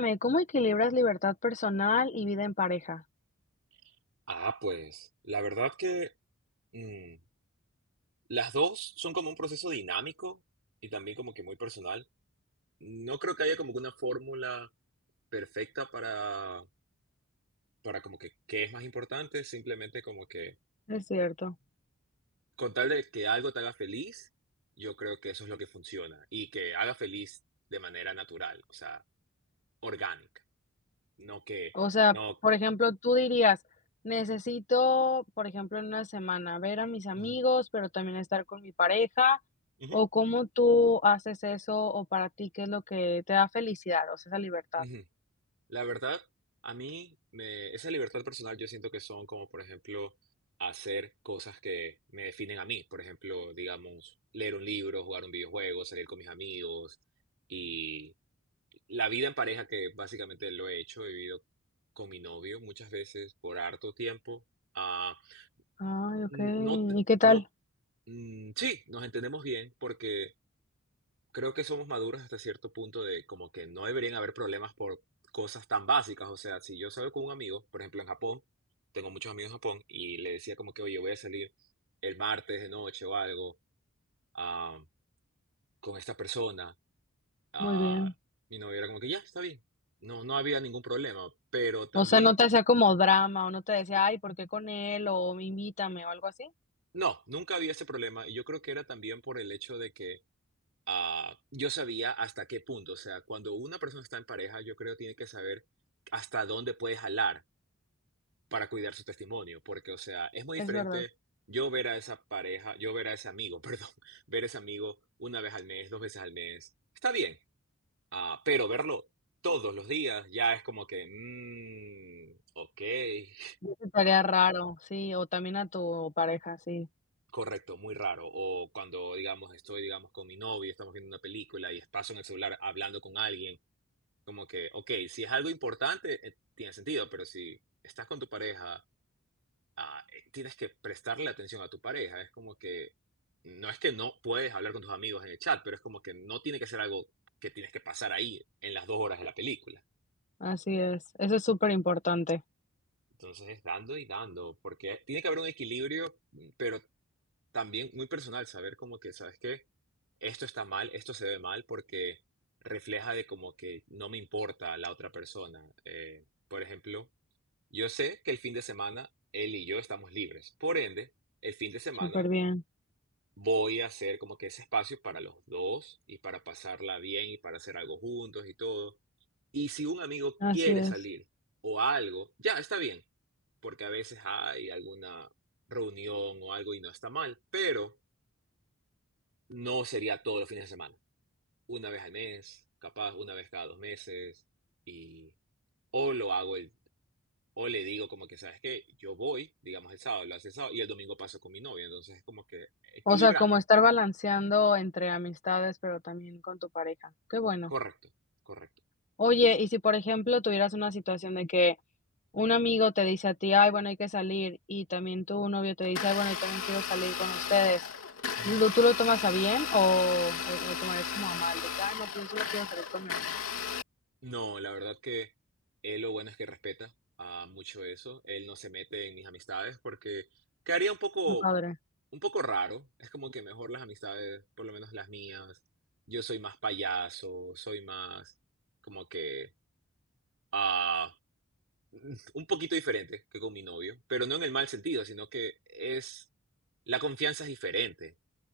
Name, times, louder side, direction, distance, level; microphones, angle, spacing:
voice 1, 0.0-3.0 20.9-21.5 31.7-32.2 32.4-33.6 34.0-39.4 39.9-44.8 65.8-67.4 87.6-88.1 91.9-96.5 110.6-111.0 123.6-126.9 150.4-152.4 172.0-172.6 180.4-180.9 203.1-206.9 207.3-207.7 209.2-211.7 212.3-217.8 218.4-223.1 231.4-231.7, left 4 dB, 35° left, 1.3 m, -27 dB
voice 2, 4.3-6.1 6.7-7.2 8.3-10.4 10.8-12.0 12.8-14.7 15.3-16.7 17.8-20.5 22.6-24.3 24.8-27.4 27.7-29.0 29.8-30.3 31.2-31.8 32.1-32.3 37.2-37.4 39.8-40.0 44.8-45.0 45.7-46.3 46.6-50.1 50.6-57.0 57.5-58.1 58.9-61.4 62.0-64.4 64.7-65.5 66.3-66.8 67.2-67.4 68.1-70.3 71.3-75.0 75.3-78.4 78.9-81.5 82.0-83.5 84.3-84.8 85.8-86.7 87.5-88.1 88.5-89.6 90.0-92.3 96.9-100.2 100.9-105.6 106.1-107.4 108.5-111.1 111.5-116.7 117.0-117.4 118.1-119.1 119.4-123.6 124.0-124.2 127.3-133.6 134.3-136.3 136.6-137.6 137.8-138.8 139.8-142.9 143.4-147.1 147.4-149.8 153.2-156.8 157.5-159.6 160.2-162.2 162.6-166.2 166.5-167.1 167.7-169.1 169.3-171.1 171.4-172.3 173.4-178.9 179.5-181.2 181.6-183.0 183.6-185.3 185.7-187.9 189.5-190.9 191.7-194.4 194.9-195.3 195.9-196.7 197.6-203.6 207.7-207.9 208.5-208.7 218.4-218.6 224.2-225.3 225.8-226.9 227.2-230.3 230.7-231.5 232.1-235.5 236.1-238.3 238.9-239.5 240.5-241.1 241.9-246.2 246.9-248.1, right 3 dB, 75° right, 3.7 m, -35 dB
Domestic sounds home sounds, 215.8-223.8, left 7 dB, 80° left, 3.3 m, -35 dB
head